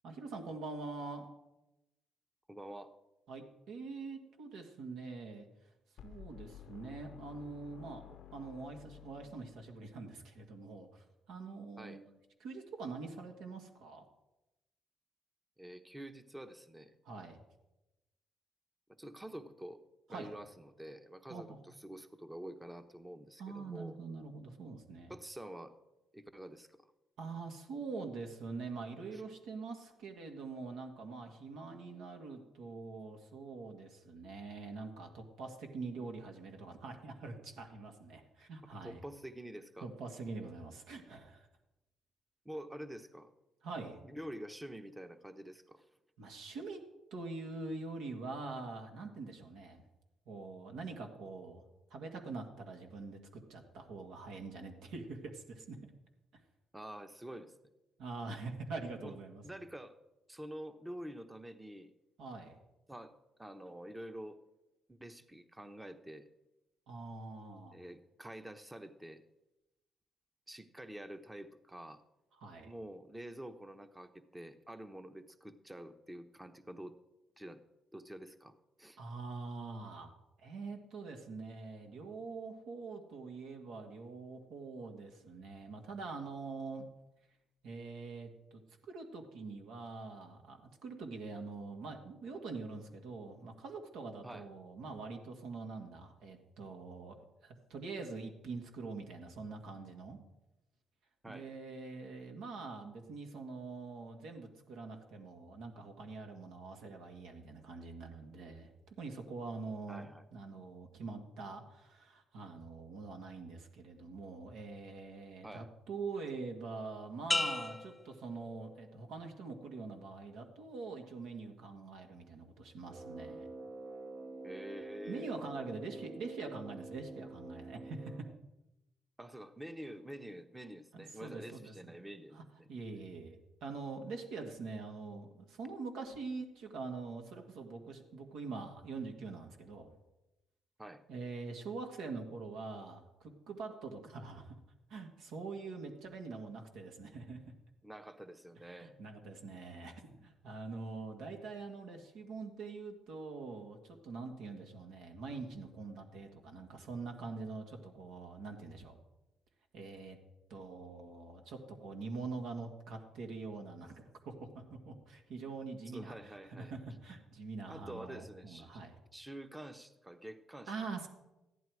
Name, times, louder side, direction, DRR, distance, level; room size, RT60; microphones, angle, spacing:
voice 1, 0.0-1.3 3.3-5.5 6.0-8.0 8.3-12.1 12.4-14.1 17.0-17.4 20.1-20.3 21.3-21.4 23.4-25.1 27.2-39.0 39.8-41.5 43.6-44.0 46.2-46.8 47.1-49.8 50.3-51.6 51.9-55.9 58.0-59.4 62.2-62.6 66.9-67.8 72.4-72.7 79.0-80.1 80.4-86.9 87.6-100.2 101.3-108.7 109.0-123.5 125.1-128.1 130.9-131.7 132.3-132.4 132.7-139.9 141.1-144.6 144.9-147.4 148.8-159.0 159.7-160.2 160.5-168.9 170.7-171.1, right 4 dB, 80° right, 4 dB, 1.9 m, -44 dB
voice 2, 2.5-3.0 11.8-12.0 15.6-16.9 19.0-19.8 20.1-24.0 25.1-25.8 26.1-26.9 29.1-29.2 38.8-39.9 42.4-43.3 44.0-45.8 56.7-57.5 59.0-59.2 59.4-60.0 60.3-61.9 62.9-64.4 64.9-66.3 67.7-69.2 70.5-72.0 72.6-77.0 77.4-77.6 77.9-78.5 78.8-79.0 94.2-94.5 101.2-101.5 109.9-110.2 115.4-115.7 124.4-125.5 129.2-132.7 140.8-141.0 147.8-148.9 165.9-166.7 167.7-168.8 169.1-170.7, right 1 dB, 10° right, 9 dB, 0.9 m, -48 dB
sound 1, 6.0-10.0, left 11 dB, 70° left, 0.7 m, -54 dB
sound 2, 117.3-119.1 119.6-120.0, left 2 dB, 20° left, 0.4 m, -37 dB
Brass instrument, 122.8-128.4, right 3 dB, 40° right, 0.8 m, -47 dB
14.0 x 11.0 x 4.8 m, 0.98 s
supercardioid pair, 70°, 0 cm